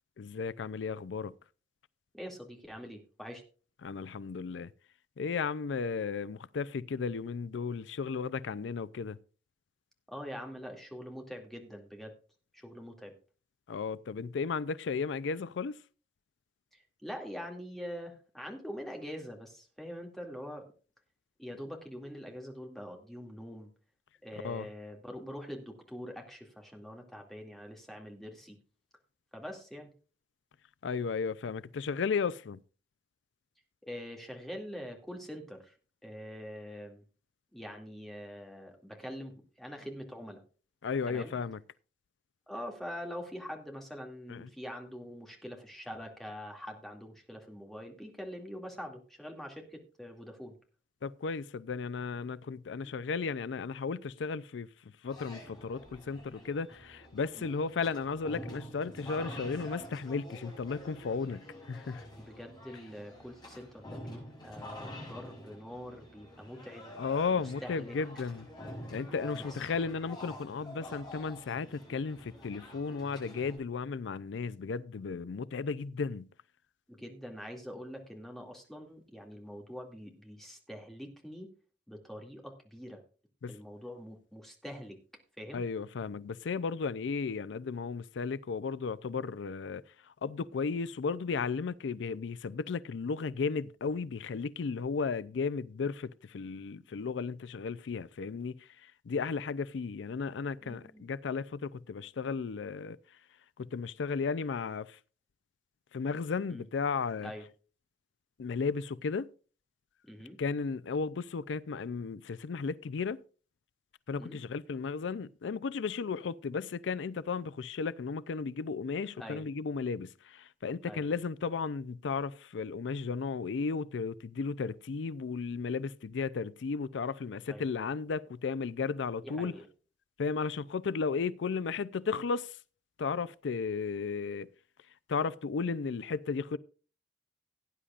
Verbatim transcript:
ازيك؟ عامل ايه؟ اخبارك؟ ايه يا صديقي، عامل ايه؟ وحشني. انا الحمد لله. ايه يا عم، مختفي كده اليومين دول، الشغل واخدك عننا وكده. اه يا عم، لا الشغل متعب جدا بجد. شغل متعب. اه، طب انت ايه، ما عندكش ايام اجازة خالص؟ لا يعني آه، عندي يومين اجازة بس، فاهم انت اللي هو يا دوبك اليومين الاجازة دول بقضيهم نوم. اه. آه برو- بروح للدكتور اكشف عشان لو انا تعبان، يعني أنا لسه عامل ضرسي. فبس يعني. ايوه ايوه فاهمك. انت شغال ايه اصلا؟ آه شغال كول سنتر. آه يعني آه بكلم انا خدمة عملاء. ايوه ايوه تمام. فاهمك. اه فلو في حد مثلا في عنده مشكلة في الشبكة، حد عنده مشكلة في الموبايل بيكلمني وبساعده، شغال مع شركة فودافون. طب كويس، صدقني انا انا كنت انا شغال، يعني انا انا حاولت اشتغل في في فتره من فترات كول سنتر وكده. بس اللي مم. هو فعلا انا عاوز اقول لك، انا اشتغلت شهر شهرين وما استحملتش. انت الله يكون في عونك. بجد الكول سنتر ده بيبقى ضرب نار، بيبقى متعب اه متعب ومستهلك. جدا. يعني انت انا مش بس متخيل ان انا ممكن اكون اقعد مثلا ثماني ساعات اتكلم في التليفون واقعد اجادل واعمل مع الناس، بجد ب- متعبة جدا. جدا عايز اقولك ان انا اصلا يعني الموضوع بي بيستهلكني بطريقة كبيرة. بس الموضوع م- مستهلك، فاهم. ايوه فاهمك. بس هي برضو يعني ايه، يعني قد ما هو مستهلك هو برضو يعتبر آه، قبضه كويس، وبرضو بيعلمك بي- بيثبت لك اللغة جامد قوي، بيخليك اللي هو جامد بيرفكت في ال- في اللغة اللي انت شغال فيها، فاهمني؟ دي احلى حاجة فيه. يعني انا انا كان جت عليا فترة كنت بشتغل آه، كنت بشتغل يعني مع في مخزن مم. بتاع ايوه. ملابس وكده. مهم. كان هو بص، هو كانت م- سلسلة محلات كبيرة. فانا كنت مم. شغال في المخزن، انا ما كنتش بشيل واحط، بس كان انت طبعا بيخش لك ان هم كانوا بيجيبوا قماش وكانوا ايوه. بيجيبوا ملابس. فانت كان ايوه. لازم طبعا تعرف القماش ده نوعه ايه، وت- وتديله ترتيب، والملابس تديها ترتيب، وتعرف المقاسات ايوه. اللي عندك وتعمل جرد على دي طول. حقيقة. فاهم؟ علشان خاطر لو ايه، كل ما حتة تخلص تعرف ت... تعرف تقول ان الحتة دي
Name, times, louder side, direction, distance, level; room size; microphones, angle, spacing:
voice 1, 0.2-1.3 3.8-4.7 5.2-9.2 13.7-15.8 24.4-24.7 30.8-32.6 40.8-41.6 44.3-44.5 51.0-54.7 55.0-61.4 61.7-62.1 67.0-68.5 68.9-76.3 83.4-83.5 85.5-103.2 103.6-105.0 105.9-107.3 108.4-109.3 110.4-113.2 114.1-129.5 130.2-132.6 133.0-134.5 135.1-136.6, left 5 dB, 85° left, 0.4 m, -34 dB
voice 2, 2.1-3.4 10.1-12.1 12.5-13.1 16.7-20.7 21.4-23.7 24.2-28.6 29.3-29.9 33.8-35.8 36.0-37.0 37.5-40.4 41.1-41.3 42.5-50.5 52.8-52.9 57.4-57.5 62.2-66.9 67.6-68.0 69.3-69.7 76.9-81.5 81.9-83.0 83.5-85.0 85.4-85.6 100.6-101.1 106.5-106.7 107.2-107.4 110.0-110.4 114.2-114.4 119.2-119.5 120.8-121.1 127.5-127.6 129.2-129.6, equal, ahead, 2.3 m, -44 dB
sound 1, 55.1-73.6, equal, 25° left, 5.8 m, -47 dB
17.5 x 10.0 x 2.5 m
head